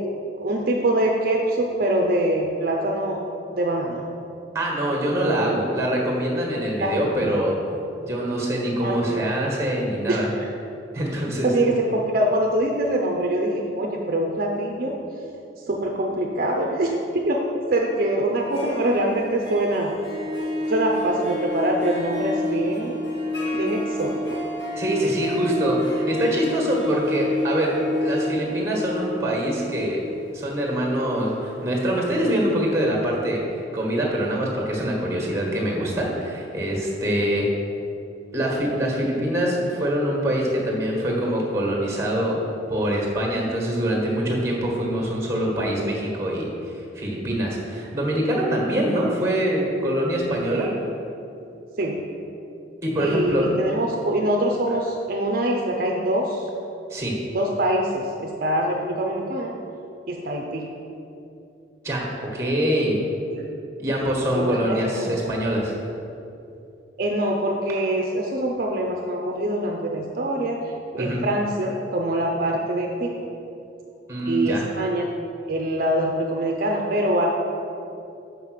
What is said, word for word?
un tipo de ketchup, pero de plátano de banano. Ah, no, yo no la hago. La recomiendan en el video, Ay, pero yo no sé ni cómo se ah, hace ni nada. Entonces, sí, sí, porque cuando tú dijiste ese nombre, yo dije, oye, pero un platillo súper complicado. Yo sé que una cosa que realmente suena, suena fácil de preparar, pero el nombre es bien, bien exótico. sí, sí, sí, justo. Está chistoso porque, a ver, las Filipinas son un país que son hermanos nuestros. Me estoy desviando un poquito de la parte comida, pero nada más porque es una curiosidad que me gusta. Este, la Fi- las Filipinas fueron un país que también fue como colonizado por España, entonces durante mucho tiempo fuimos un solo país, México y Filipinas. Dominicana también, ¿no? Fue colonia española. Sí. Y por Y, y ejemplo, tenemos, y nosotros somos en una isla que hay dos, sí. dos países. Está República Dominicana y está Haití. Ya, ok. Y ambos son Entonces, colonias eso, españolas. eh, no, porque es- esos son problemas que han ocurrido durante la historia. Eh, Ujú. Francia tomó la parte de Haití Mm, y ya. España el lado de República Dominicana, pero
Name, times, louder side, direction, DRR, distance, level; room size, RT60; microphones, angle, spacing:
voice 1, 0.4-3.2 3.5-4.0 6.8-7.4 8.8-9.2 10.1-10.5 11.4-15.0 15.7-19.9 20.7-23.0 23.5-24.4 35.2-35.3 50.5-50.8 51.8-52.0 53.0-56.5 57.3-59.5 60.1-60.7 63.3-63.5 64.3-65.1 67.0-70.6 70.9-73.1 74.3-75.0 75.5-77.3, right 1 dB, 50° right, 0 dB, 0.6 m, -24 dB
voice 2, 4.5-7.6 8.0-10.3 10.9-11.5 24.7-30.1 30.3-33.4 33.7-37.5 38.3-42.4 42.7-50.7 52.8-53.5 56.9-57.1 61.8-63.0 63.8-65.8 71.0-71.2 74.1-74.7, right 1 dB, 15° right, -1 dB, 1.6 m, -24 dB
Harp, 18.3-32.3, left 1 dB, 70° left, 1.9 m, -30 dB
6.0 x 5.2 x 6.5 m, 2.7 s
head